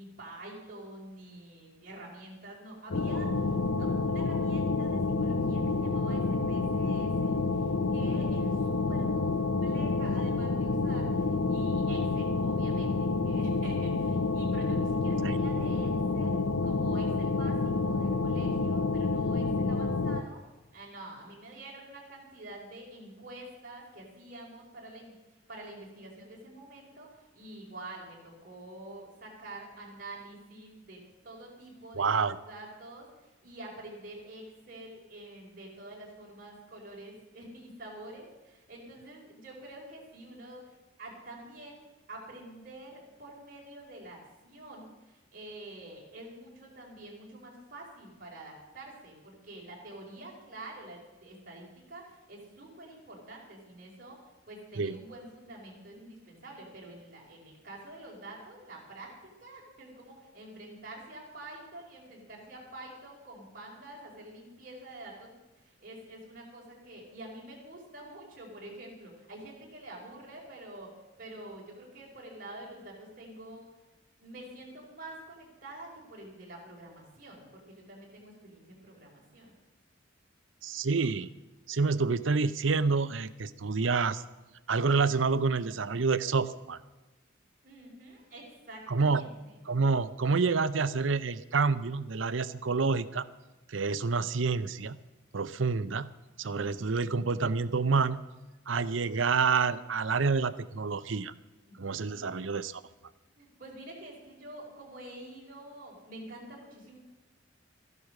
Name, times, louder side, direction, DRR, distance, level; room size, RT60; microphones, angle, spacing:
voice 1, 0.0-3.3 3.8-20.4 20.7-25.1 25.5-54.2 54.5-73.7 74.2-79.5 87.6-89.6 101.7-102.3 103.4-107.0, right 1 dB, 45° right, -3 dB, 4.5 m, -47 dB
sound 1, 2.9-20.2, left 3 dB, 85° left, 0.8 m, -28 dB
voice 2, 32.0-32.4 54.8-55.0 80.6-81.3 81.7-84.2 84.7-86.8 88.9-89.2 89.7-93.3 93.7-95.0 95.3-96.1 96.4-98.2 98.7-101.3 101.8-102.8, right 4 dB, 80° right, 15 dB, 0.7 m, -28 dB
14.0 x 11.0 x 6.5 m, 1.1 s
head